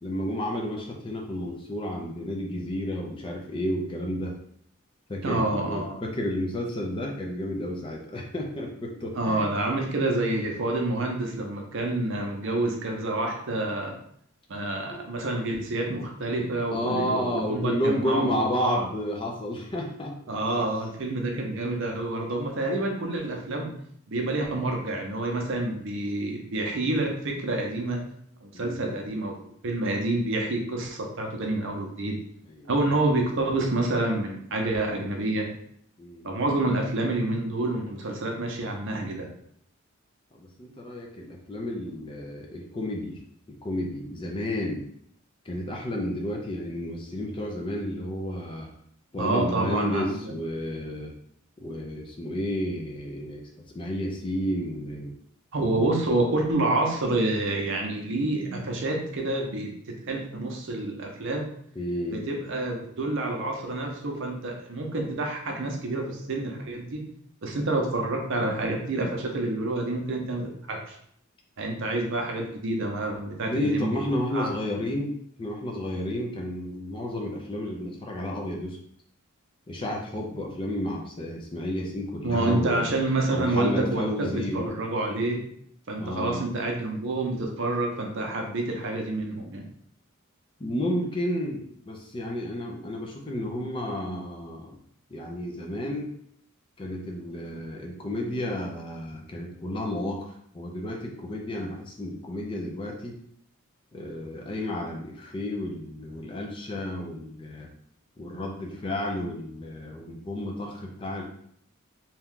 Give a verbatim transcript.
لما جم عملوا مشهد هنا في المنصورة عند نادي الجزيرة ومش عارف ايه والكلام ده. اه فاكر اه فاكر المسلسل ده كان جامد قوي ساعتها. كنت اه انا عامل كده زي فؤاد المهندس لما كان متجوز كذا واحدة، آه، مثلا جنسيات مختلفة وكل- اه وكلهم بقى وكلهم جم اتجمعوا مع مع بعض. بعض حصل. اه الفيلم ده كان جامد قوي برضه. هما تقريبا كل الافلام بيبقى ليها مرجع، ان هو مثلا بي- بيحيي لك فكره قديمه او مسلسل قديم او فيلم قديم، بيحيي القصه بتاعته تاني من اول وجديد، ايوه. او ان هو بيقتبس مثلا من حاجه اجنبيه. مم. فمعظم الافلام اليومين دول والمسلسلات ماشيه على النهج ده. آه، بس انت رأيك الافلام ال- الكوميدي الكوميدي زمان كانت احلى من دلوقتي؟ يعني الممثلين بتوع زمان اللي هو فؤاد اه طبعا المهندس عن- و واسمه ايه اسماعيل ياسين. هو بص، هو كل عصر يعني ليه قفشات كده بتتقال في نص الافلام، مم. بتبقى بتدل على العصر نفسه، فانت ممكن تضحك ناس كبيره في السن الحاجات دي، بس انت لو اتفرجت على الحاجات دي القفشات اللي بيقولوها دي ممكن انت ما تضحكش. يعني انت عايز بقى حاجات جديده بقى بتاعت ليه؟ طب ما احنا الليمبي واحنا بتاع. صغيرين احنا واحنا صغيرين كان معظم الافلام اللي بنتفرج عليها ابيض واسود. اشاعة حب وافلام مع بس- اسماعيل ياسين ما هو كلها انت و... عشان مثلا ومحمد والدك ووالدك فوزي و... بيتفرجوا عليه، فانت خلاص اه انت قاعد جنبهم بتتفرج، فانت حبيت الحاجه دي منهم يعني. ممكن. بس يعني انا انا بشوف ان هما يعني زمان كانت ال... الكوميديا كانت كلها مواقف. هو دلوقتي الكوميديا انا بحس ان الكوميديا دلوقتي آه، قايمة على الإفيه وال- والقلشة وال- والرد الفعل وال- والبوم طخ بتاع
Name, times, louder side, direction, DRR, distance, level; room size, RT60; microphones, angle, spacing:
voice 1, 0.0-4.3 5.1-9.5 14.9-15.1 16.7-20.1 20.6-20.7 28.5-29.1 32.4-32.7 36.0-36.3 40.3-43.2 43.5-44.8 45.5-48.7 49.1-51.1 51.6-55.1 55.6-55.8 61.8-62.2 73.5-78.8 79.7-82.8 83.3-84.8 86.0-86.4 90.6-94.7 95.1-96.1 96.8-103.2 103.9-107.7 108.2-111.2, left 1 dB, 25° left, 0 dB, 0.4 m, -31 dB
voice 2, 5.2-6.0 9.1-14.0 14.5-18.8 20.3-23.7 24.1-28.0 28.4-32.2 32.7-35.5 36.2-39.3 49.2-50.2 55.5-61.5 62.1-67.0 67.4-71.0 71.6-74.5 82.2-85.4 85.9-89.7, right 2 dB, 60° right, 2 dB, 0.6 m, -28 dB
2.7 x 2.3 x 3.6 m, 0.67 s
head